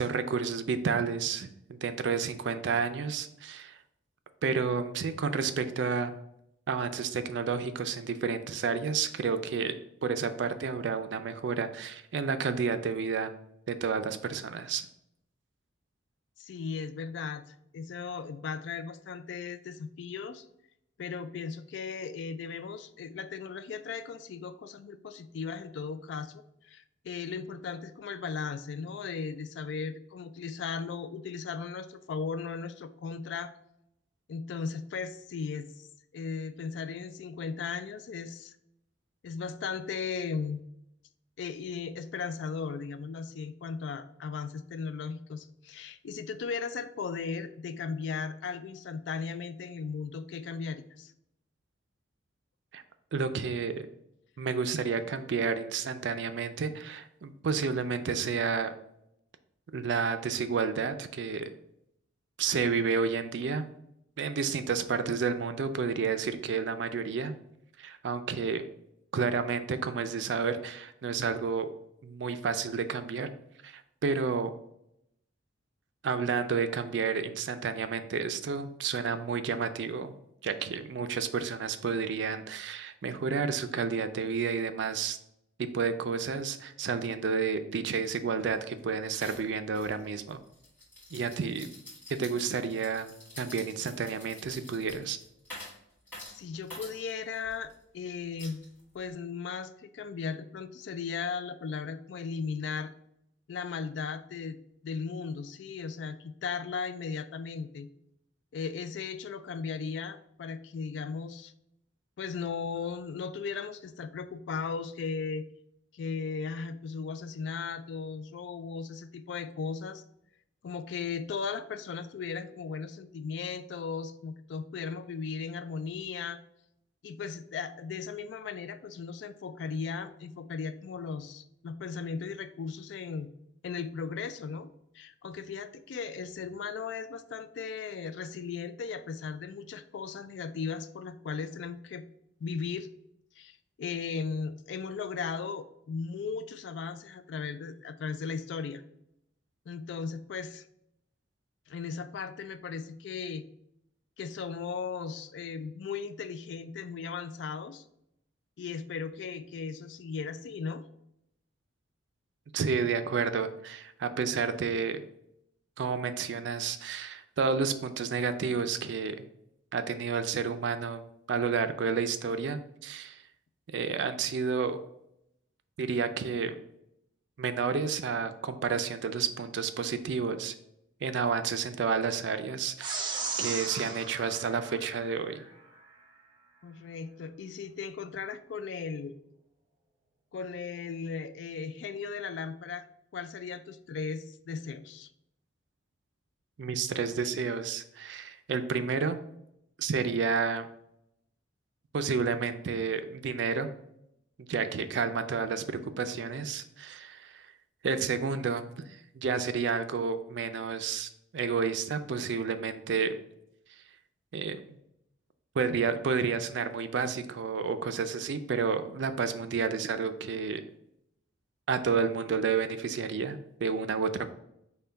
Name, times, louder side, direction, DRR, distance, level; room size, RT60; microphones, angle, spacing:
voice 1, 0.0-3.8 4.4-6.2 6.7-9.7 10.0-13.3 13.7-14.9 52.7-52.8 53.1-53.9 54.4-58.7 59.7-61.5 62.4-63.7 64.2-67.4 67.8-68.6 69.1-71.7 72.0-73.3 73.6-74.5 76.0-80.2 80.4-85.2 85.7-90.4 91.1-91.7 92.2-95.2 162.5-165.1 165.8-169.2 169.7-173.2 173.7-174.8 175.8-176.6 177.4-180.5 181.0-185.4 196.6-199.2 199.8-200.7 201.9-203.7 204.5-207.4 207.8-213.1 214.3-214.8 215.6-220.6 221.7-224.3, right 5 dB, 65° right, 10 dB, 0.4 m, -30 dB
voice 2, 16.4-20.4 21.0-33.5 34.3-35.9 36.1-38.5 39.2-40.6 41.4-51.1 96.3-98.6 98.9-102.9 103.5-104.6 104.8-107.9 108.5-111.5 112.2-115.5 115.9-120.0 120.6-126.4 127.0-133.3 133.6-134.7 134.9-142.0 142.4-142.9 143.4-148.8 149.7-150.7 151.7-153.5 154.2-157.8 158.6-160.9 186.6-189.1 190.3-192.9 193.1-195.1, left 5 dB, 65° left, 12 dB, 0.3 m, -37 dB
sound 1, 88.1-88.2 88.5-88.8 89.2-97.7 98.4-99.1, left 1 dB, 10° left, 1.7 m, -48 dB
sound 2, 182.8-185.5, right 4 dB, 25° right, 0.6 m, -36 dB
5.5 x 2.2 x 3.9 m, 0.77 s
head